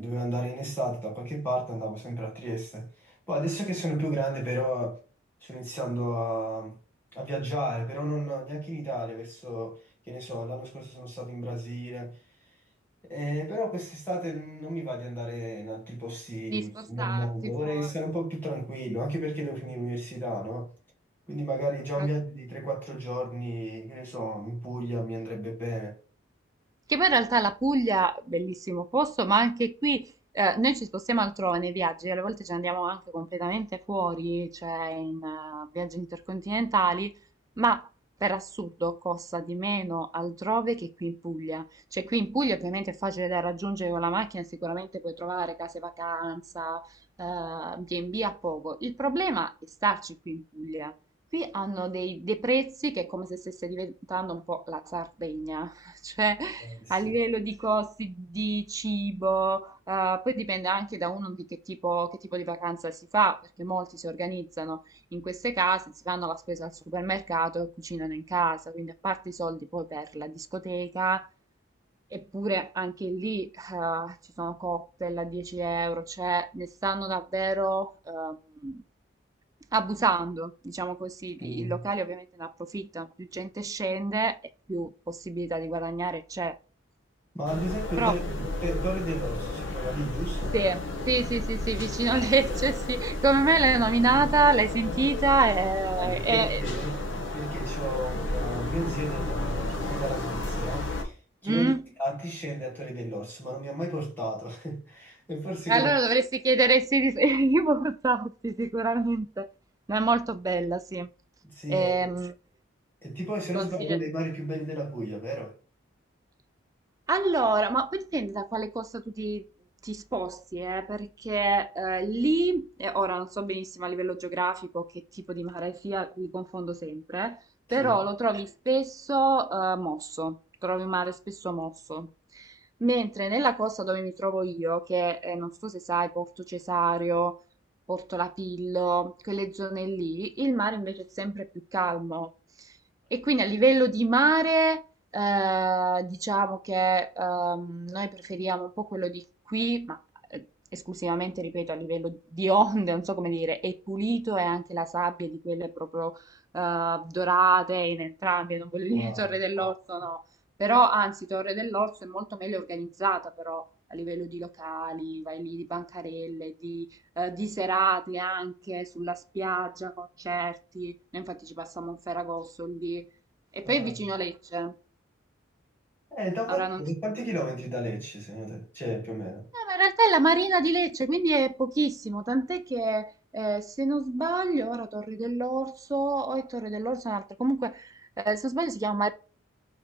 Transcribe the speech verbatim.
dovevo andare in estate da qualche parte, andavo sempre a Trieste. Poi adesso che sono più grande però sto iniziando a, a viaggiare, però non neanche in Italia, verso, che ne so, l'anno scorso sono stato in Brasile. Eh, però quest'estate non mi va di andare in altri Di posti nel mondo, spostarti vorrei fuori. stare un po' più tranquillo, anche perché devo finire l'università, no? Quindi magari già un viaggio di tre quattro giorni, che ne so, in Puglia mi andrebbe bene. Che poi in realtà la Puglia, bellissimo posto, ma anche qui eh, noi ci spostiamo altrove nei viaggi, alle volte ci andiamo anche completamente fuori, cioè in eh, viaggi intercontinentali, ma per assurdo costa di meno altrove che qui in Puglia. Cioè qui in Puglia ovviamente è facile da raggiungere con la macchina, sicuramente puoi trovare case vacanza, eh, B and B a poco. Il problema è starci qui in Puglia. Qui hanno dei, dei prezzi che è come se stesse diventando un po' la Sardegna, cioè Eh, a sì. livello di costi di cibo, eh, poi dipende anche da uno di che tipo, che tipo di vacanza si fa, perché molti si organizzano in queste case, si fanno la spesa al supermercato e cucinano in casa, quindi a parte i soldi poi per la discoteca, eppure anche lì eh, ci sono cocktail a dieci euro, cioè ne stanno davvero ehm, abusando, diciamo così. I Mm. locali ovviamente ne approfittano, più gente scende e più possibilità di guadagnare c'è. Ma ad esempio Però Torre, eh, Torre dei Rossi si trova lì, giusto? sì, sì, sì, sì, sì, vicino a Lecce, sì. Come me l'hai nominata, l'hai sentita e, e- Perché? Perché c'ho un mio zio del- che viene dalla Svizzera che mm? ogni anche scende a Torre dell'Orso, ma non mi ha mai portato. E forse come... Allora dovresti chiedere se di di portarti sicuramente. Ma è molto bella, sì. Sì, è, Ehm, è tipo, se non sbaglio, uno consiglio. dei mari più belli della Puglia, vero? Allora, ma poi dipende da quale costa tu ti, ti sposti, eh, perché eh, lì, e ora non so benissimo a livello geografico che tipo di mare sia, li confondo sempre, però Sì. lo trovi spesso eh, mosso, trovi un mare spesso mosso. Mentre nella costa dove mi trovo io, che eh, non so se sai, Porto Cesario, Porto Lapillo, quelle zone lì, il mare invece è sempre più calmo. E quindi a livello di mare, eh, diciamo che ehm, noi preferiamo un po' quello di qui, ma eh, esclusivamente, ripeto, a livello di onde, non so come dire, è pulito e anche la sabbia di quelle proprio eh, dorate in entrambi, non voglio dire Torre Wow. dell'Orso, no. Però anzi Torre dell'Orso è molto meglio organizzata però a livello di locali, vai lì di bancarelle, di, eh, di serate anche sulla spiaggia, concerti. Noi infatti ci passiamo un Ferragosto lì. E poi è Ah. vicino Lecce. Eh, da Ora quanti, non da so. quanti chilometri da Lecce, secondo te? Cioè, più o meno. No, ma in realtà è la marina di Lecce, quindi è pochissimo, tant'è che eh, se non sbaglio, ora Torre dell'Orso o è Torre dell'Orso è un'altra, comunque eh, se non sbaglio si chiama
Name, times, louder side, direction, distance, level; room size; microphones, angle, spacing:
voice 1, 0.0-5.0 5.4-6.8 7.1-9.8 10.1-12.2 13.0-20.7 21.3-26.0 56.8-57.1 81.4-81.8 87.3-88.2 88.6-90.6 96.0-101.2 101.4-101.7 102.0-105.9 111.4-112.1 113.0-115.5 127.7-127.9 158.9-159.3 173.6-173.9 176.1-179.5, right 1 dB, 10° left, 1.7 m, -33 dB
voice 2, 16.5-17.9 22.0-22.1 26.9-37.1 37.6-37.8 38.2-41.7 41.9-46.9 47.2-49.5 49.8-50.9 51.3-61.4 61.7-64.8 65.1-71.3 72.1-78.8 79.7-84.4 84.7-86.6 88.0-88.1 90.5-96.6 101.4-101.9 105.7-109.5 109.9-111.1 111.7-112.3 113.5-114.0 117.1-119.4 119.8-127.4 127.7-130.4 130.6-137.4 137.9-142.3 142.6-142.7 143.1-144.8 145.1-150.0 150.3-150.4 150.7-156.2 156.5-160.2 160.6-163.6 163.9-166.9 167.2-173.1 173.5-174.7 176.5-176.8 179.5-189.1, right 3 dB, 15° right, 0.3 m, -28 dB
Grønlandsleiret at night (Omni), 87.4-101.0, left 1 dB, 65° left, 1.4 m, -32 dB
6.2 x 3.5 x 4.6 m
head